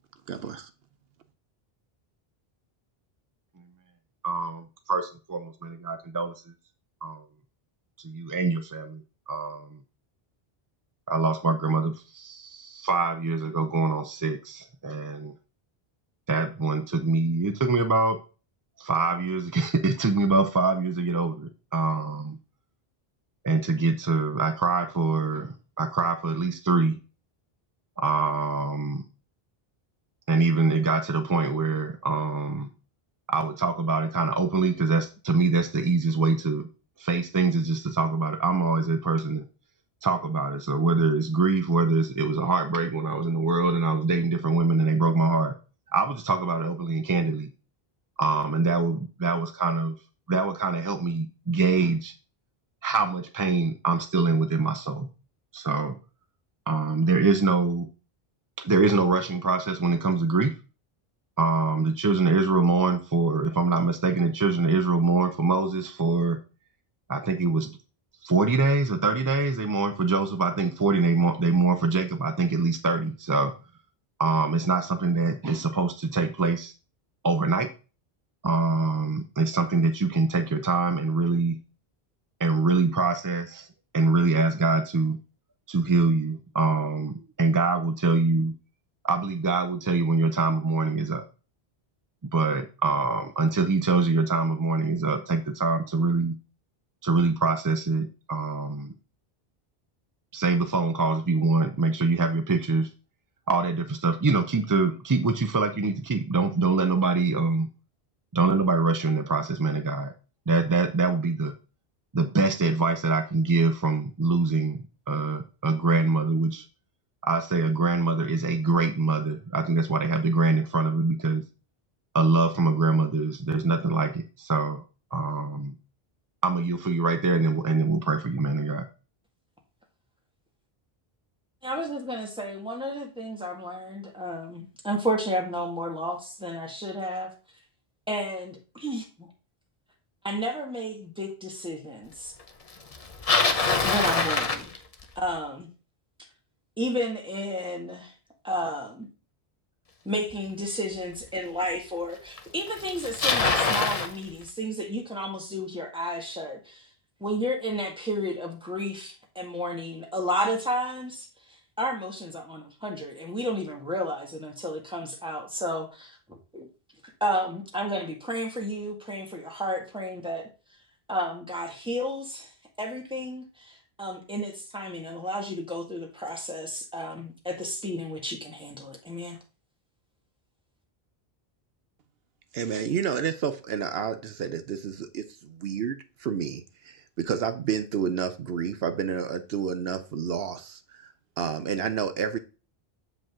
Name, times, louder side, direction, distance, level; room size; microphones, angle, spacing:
voice 1, 0.3-0.7 182.5-192.4, right 7 dB, 75° right, 0.9 m, -30 dB
voice 2, 4.2-6.3 7.0-7.2 8.0-9.8 11.1-15.3 16.3-18.2 18.8-22.4 23.4-27.0 28.0-29.0 30.3-32.7 33.3-36.7 37.0-39.4 40.0-45.5 45.9-47.5 48.2-49.9 50.3-52.1 52.8-55.1 55.5-56.0 56.7-57.9 58.6-60.5 61.4-66.4 67.1-67.8 68.2-73.5 74.2-76.7 77.2-77.7 78.4-81.6 82.4-83.7 83.9-85.2 85.7-88.5 89.0-91.2 92.3-96.4 97.0-98.9 100.3-102.9 103.5-107.7 108.3-110.1 110.5-111.5 112.1-114.8 115.1-116.6 117.2-121.4 122.1-124.8 125.1-125.7 126.4-128.9, right 3 dB, 30° right, 0.4 m, -24 dB
voice 3, 131.6-137.3 138.1-139.3 140.2-142.3 143.8-144.8 145.2-145.7 146.8-148.1 148.4-149.1 150.0-156.9 157.2-161.3 161.8-166.7 167.2-170.5 171.1-172.5 172.8-179.4, equal, 5° right, 1.7 m, -32 dB
Bicycle, 142.9-145.3 150.3-150.4 151.2-151.3 152.4-152.5 152.7-154.1, left 4 dB, 40° left, 0.9 m, -24 dB
7.7 x 5.1 x 3.6 m
omnidirectional pair, 1.0 m